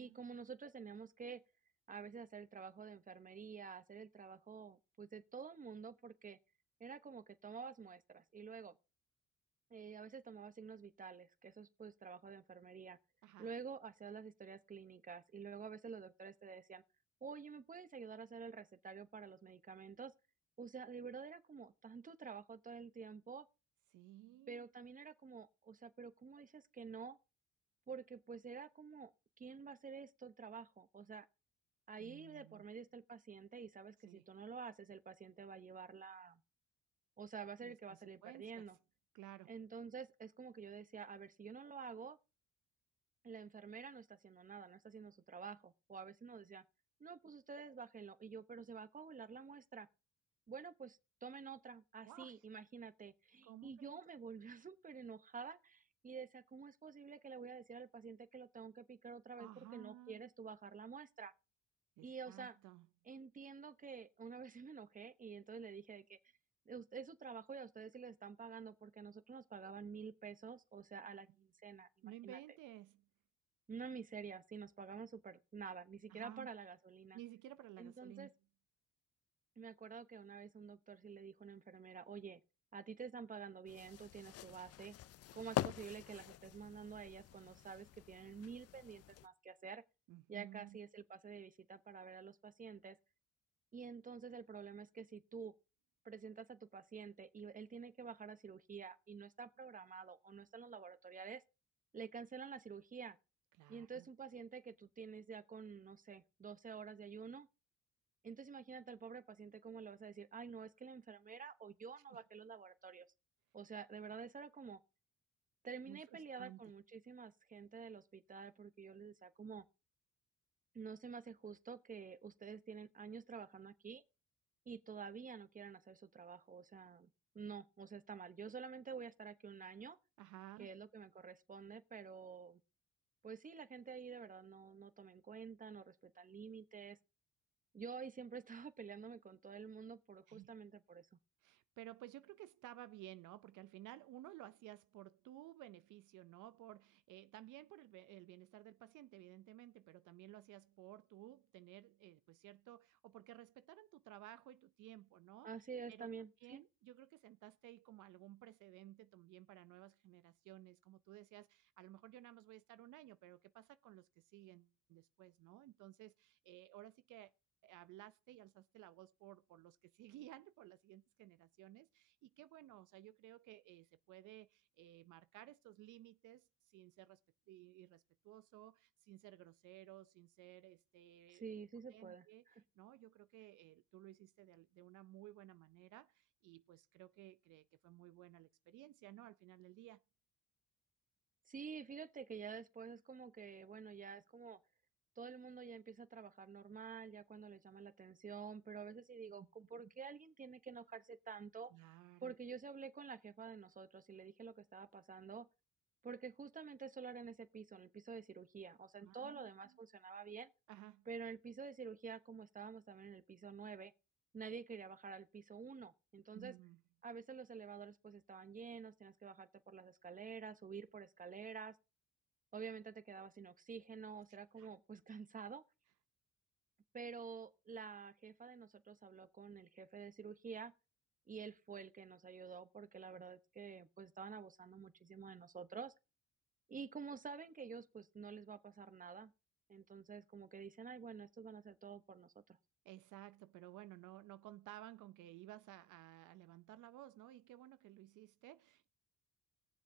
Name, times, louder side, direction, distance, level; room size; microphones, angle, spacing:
voice 1, 0.0-1.4 1.9-6.4 6.8-8.8 9.7-13.0 13.4-16.8 17.2-20.1 20.6-23.5 24.5-27.2 27.9-29.1 29.4-31.3 31.9-36.4 37.2-38.8 39.5-42.2 43.2-46.6 47.0-49.9 50.5-61.3 62.0-62.6 63.1-66.2 66.7-71.9 72.2-72.4 73.7-77.2 77.8-78.3 79.6-82.4 82.7-85.0 85.3-89.8 90.3-93.0 93.7-95.5 96.0-101.4 101.9-103.2 103.7-107.5 108.2-113.0 113.5-114.8 115.6-119.6 120.7-124.0 124.7-127.1 127.3-130.0 130.6-132.6 133.2-137.0 137.7-141.1 155.4-156.6 181.3-182.5 191.5-194.6 195.2-201.7 202.2-205.5 206.0-210.5 211.1-213.9 214.3-216.5 217.0-221.8 222.5-225.6 226.9-230.7 231.3-235.9 236.7-239.3 239.7-242.6, right 6 dB, 25° right, 0.8 m, -50 dB
voice 2, 23.9-24.6 32.0-32.6 34.0-34.3 37.6-38.8 39.1-39.5 52.0-52.4 53.4-54.0 59.4-60.2 62.0-62.9 72.0-73.1 76.1-76.5 77.1-78.3 90.1-90.8 103.6-104.1 112.1-112.2 115.9-116.6 130.2-130.7 140.3-140.6 141.4-155.5 155.9-156.1 156.4-167.3 167.6-176.5 176.7-177.2 177.5-181.4 181.9-182.4 182.8-190.0 201.7-202.4 209.0-209.7 210.7-211.1 216.3-216.8 224.6-224.7 242.8-248.9, right 15 dB, 80° right, 0.5 m, -56 dB
sound 1, 83.7-89.3, left 12 dB, 55° left, 0.4 m, -46 dB
20.0 x 7.2 x 2.7 m
cardioid pair, 90°, 30 cm